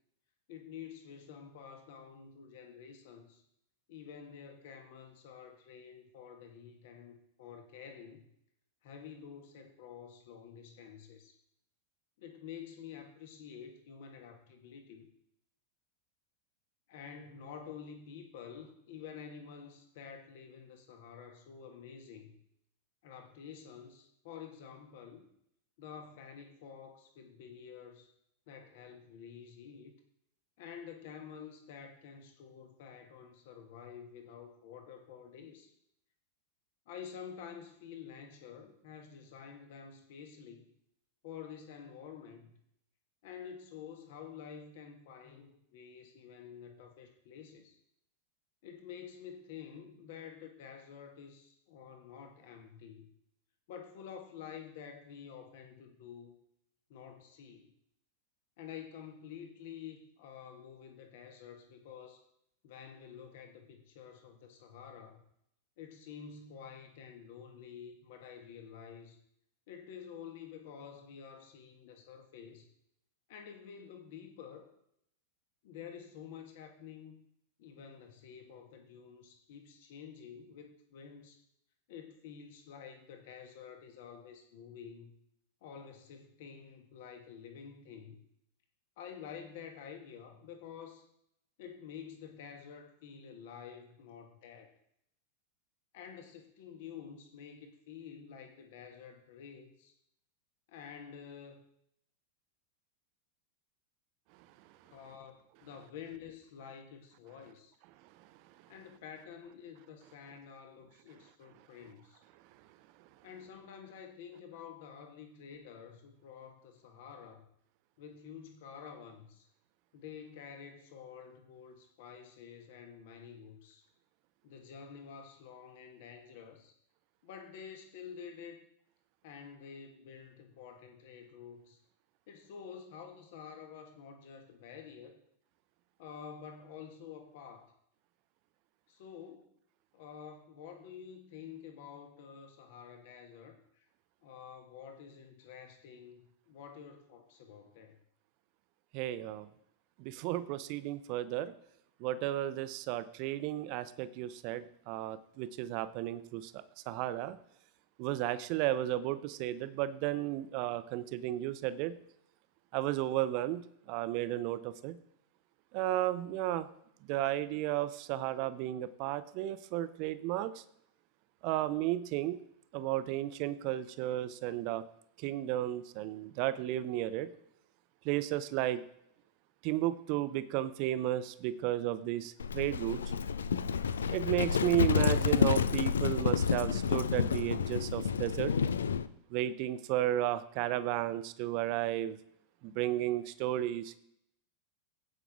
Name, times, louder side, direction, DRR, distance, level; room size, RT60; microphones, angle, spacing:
voice 1, 0.5-3.4 3.9-8.3 8.8-11.4 12.2-15.1 16.9-22.4 23.0-25.3 25.8-28.1 28.5-29.9 30.6-35.7 36.9-40.6 41.2-42.5 43.2-47.8 48.6-53.1 53.7-56.3 56.9-57.7 58.6-62.2 62.6-65.2 65.8-69.2 69.7-72.7 73.3-74.7 75.6-77.2 77.6-81.4 81.9-85.1 85.6-88.2 89.0-91.0 91.6-94.7 95.9-99.9 100.7-101.7 104.8-107.7 108.7-112.2 113.2-117.5 118.0-119.5 119.9-123.9 124.4-126.7 127.2-128.6 129.2-131.8 132.3-135.2 136.0-137.7 138.9-139.5 139.9-143.9 144.2-148.0, left 7 dB, 50° left, 5 dB, 1.4 m, -49 dB
voice 2, 148.9-149.5 150.0-151.5 152.0-156.5 156.9-157.4 158.0-161.9 162.7-165.0 165.7-166.7 167.1-170.6 171.4-172.4 172.7-174.8 175.2-177.3 178.0-178.8 179.6-183.0 184.1-188.5 189.3-192.2 192.6-194.0, right 14 dB, 45° right, 15 dB, 0.6 m, -33 dB
Livestock farm animals working animals, 182.4-189.1, left 6 dB, 70° left, 0.5 m, -29 dB
16.0 x 6.0 x 3.6 m, 0.74 s
figure-of-eight pair, 90°, 0 cm